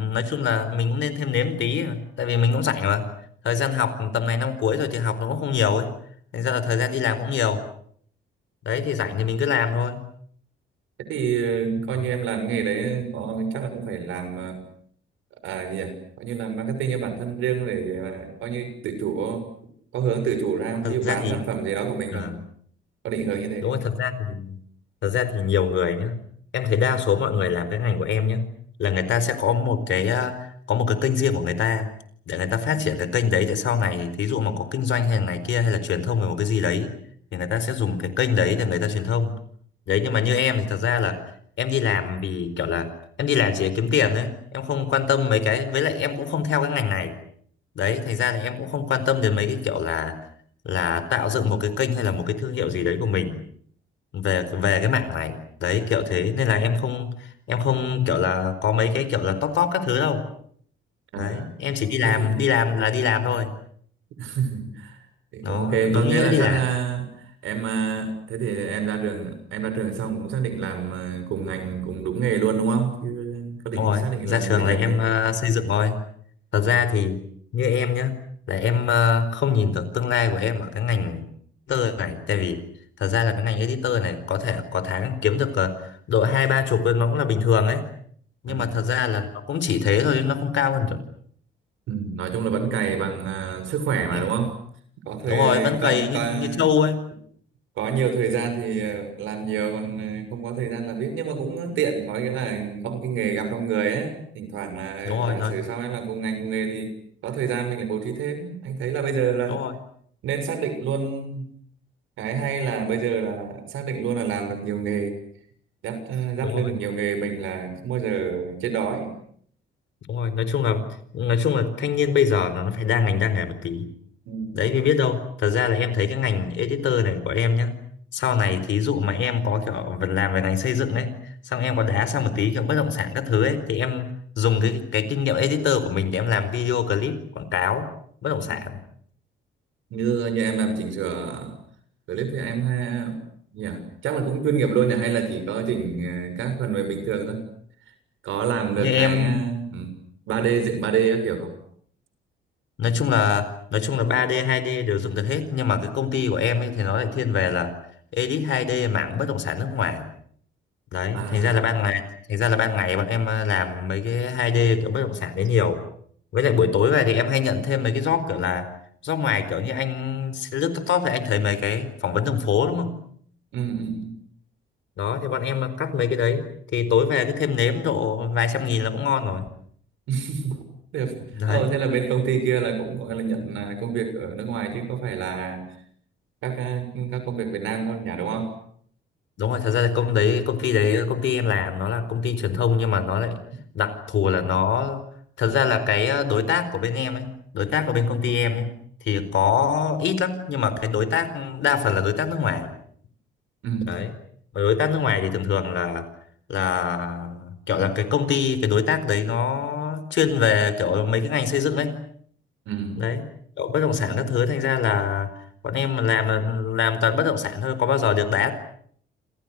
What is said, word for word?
Nói chung là mình cũng nên thêm nếm tí, tại vì mình cũng rảnh mà, thời gian học tầm này năm cuối rồi thì học nó cũng không nhiều ấy, thành ra là thời gian đi làm cũng nhiều, đấy thì rảnh thì mình cứ làm thôi. Thế thì ờ, coi như em làm nghề đấy có chắc là cũng phải làm ờ, à gì ạ? Coi như là marketing cho bản thân riêng để ờ, coi như tự chủ, có hướng tự chủ ra Thực như ra bán thì sản phẩm gì đó của mình à, không? Có định hướng như thế đúng rồi, không? thật ra thì thật ra thì nhiều người nhé, em thấy đa số mọi người làm cái ngành của em nhé, là người ta sẽ có một cái à, có một cái kênh riêng của người ta, để người ta phát triển cái kênh đấy, để sau này thí dụ mà có kinh doanh hay là này kia hay là truyền thông về một cái gì đấy, thì người ta sẽ dùng cái kênh đấy để người ta truyền thông. Đấy, nhưng mà như em thì thật ra là em đi làm vì kiểu là em đi làm chỉ để kiếm tiền đấy, em không quan tâm mấy cái, với lại em cũng không theo cái ngành này. Đấy, thành ra là em cũng không quan tâm đến mấy cái kiểu là là tạo dựng một cái kênh hay là một cái thương hiệu gì đấy của mình về về cái mảng này. Đấy, kiểu thế nên là em không em không kiểu là có mấy cái kiểu là top top các thứ đâu. Đấy, À, em chỉ đi thế làm, đi làm là đi làm thôi. thì cũng ok, Nó có có nghĩa nghĩa là đi chắc làm. à, em à, thế thì em ra trường em ra trường xong cũng xác định làm à, cùng ngành cùng đúng nghề luôn đúng không? Chứ có Đúng định rồi, xác định ra làm trường là ngành em gì? ờ, xây dựng thôi. Thật ra thì như em nhé, là em ờ, không nhìn được tương lai của em ở cái ngành editor này, tại vì thật ra là cái ngành editor này có thể có tháng kiếm được ờ, độ hai ba chục lên nó cũng là bình thường ấy, À, nhưng mà thật ra là nó cũng chỉ thế thôi, nó không cao hơn được. ừ, nói chung là vẫn cày bằng à, sức khỏe mà đúng không? Có Đúng rồi, thời vẫn cày có, như, có như trâu ấy. có nhiều thời gian thì à, làm nhiều, còn à, không có thời gian làm ít, nhưng mà cũng tiện, có nghĩa là có một cái nghề gặp trong người ấy, thỉnh thoảng là Đúng rồi, giả nó sử sau em làm cùng ngành cùng nghề thì có thời gian mình lại bố trí thêm. Anh thấy là bây giờ đúng là rồi. nên xác định luôn, cái hay là bây giờ là xác định luôn là làm được nhiều nghề, dắt ờ, dắt Đúng lên được rồi. nhiều nghề, mình là không bao giờ chết đói. Đúng rồi, nói chung là nói chung là thanh niên bây giờ là nó phải đa ngành đa nghề một tí. Ừ. Đấy, vì biết đâu thật ra là em thấy cái ngành editor này của em nhé, sau này thí dụ mà em có kiểu vẫn làm về ngành xây dựng ấy, xong em có đá sang một tí kiểu bất động sản các thứ ấy, thì em dùng cái cái kinh nghiệm editor của mình để em làm video clip quảng cáo bất động sản. như như em làm chỉnh sửa clip thì em ha, nhỉ? Chắc là cũng chuyên nghiệp luôn nhỉ, hay là chỉ có chỉnh ờ, các phần mềm bình thường thôi, có làm Như được cái em ừ, ba đê dựng ba đê các kiểu không? nói chung là nói chung là ba D hai D đều dùng được hết, nhưng mà cái công ty của em ấy thì nó lại thiên về là edit hai D mảng bất động sản nước ngoài. Đấy, thành ra là ban À, ngày thành ra là ban ngày bọn em ờ, làm mấy cái hai D kiểu bất động sản đấy nhiều, với lại buổi tối về thì em hay nhận thêm mấy cái job kiểu là job ngoài, kiểu như anh lướt top top thì anh thấy mấy cái phỏng vấn đường phố đúng không, ừ, ừ. đó thì bọn em cắt mấy cái đấy, thì tối về cứ thêm nếm độ vài trăm nghìn là cũng ngon rồi. Được. Đấy, Ồ, thế là bên công ty kia là cũng gọi là nhận à, công việc ở nước ngoài chứ có phải là các à, các công việc Việt Nam không nhỉ, đúng không? đúng rồi, thật ra là công đấy công ty đấy công ty em làm nó là công ty truyền thông, nhưng mà nó lại đặc thù là nó, thật ra là cái ờ, đối tác của bên em ấy, đối tác của bên công ty em ấy, thì có ít lắm, nhưng mà cái đối tác đa phần là đối tác nước ngoài. Ừ. Đấy, và đối tác nước ngoài thì thường thường là là kiểu là cái công ty, cái đối tác đấy nó chuyên về kiểu mấy cái ngành xây dựng đấy. Ừ. Đấy, kiểu bất động sản các thứ, thành ra là bọn em mà làm là làm toàn bất động sản thôi, có bao giờ được đá.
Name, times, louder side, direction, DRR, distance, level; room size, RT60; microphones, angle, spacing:
voice 1, 0.0-3.1 3.4-5.9 6.3-7.6 8.6-10.0 20.8-21.4 22.1-22.4 23.6-24.6 25.0-26.2 26.5-28.5 28.8-31.9 32.3-36.9 37.3-39.4 39.9-41.2 41.6-42.9 43.2-47.2 47.7-50.2 50.6-53.4 54.1-60.2 61.2-63.5 65.4-66.6 73.7-76.0 76.5-77.2 77.5-78.2 78.5-81.2 81.7-82.6 83.0-87.9 88.4-91.0 94.1-94.2 95.3-97.1 105.0-105.6 109.5-109.7 116.4-116.8 120.1-120.9 121.1-123.9 124.5-127.8 128.1-131.2 131.4-137.9 138.2-138.8 148.8-149.4 152.8-157.7 158.1-160.1 160.9-162.0 162.3-165.8 166.3-168.7 169.0-173.0 175.0-179.5 181.4-181.7 189.4-193.4 193.7-195.0 195.4-197.3 197.5-198.8 199.0-202.7 203.9-204.1 204.5-206.1 206.5-212.0 213.0-213.2 213.6-215.3 215.6-218.5, left 7 dB, 70° left, 13 dB, 4.6 m, -23 dB
voice 2, 11.1-14.6 15.4-19.4 19.9-22.3 23.0-23.7 32.7-32.9 61.1-61.5 62.0-62.3 64.2-65.0 65.3-75.1 76.6-76.9 88.5-88.7 91.9-94.6 95.1-96.6 97.8-106.9 107.2-109.6 110.2-111.5 112.2-115.2 115.8-119.1 124.3-124.6 138.5-138.7 139.9-141.6 142.1-143.2 143.5-147.4 148.2-149.9 150.3-151.5 161.1-161.6 173.5-174.1 180.1-180.6 180.9-185.7 186.4-188.5 203.6-204.0 212.7-213.1 214.0-214.3, right 7 dB, 85° right, 10 dB, 6.8 m, -27 dB
29.5 x 27.0 x 6.7 m, 0.62 s
cardioid pair, 90°, 20 cm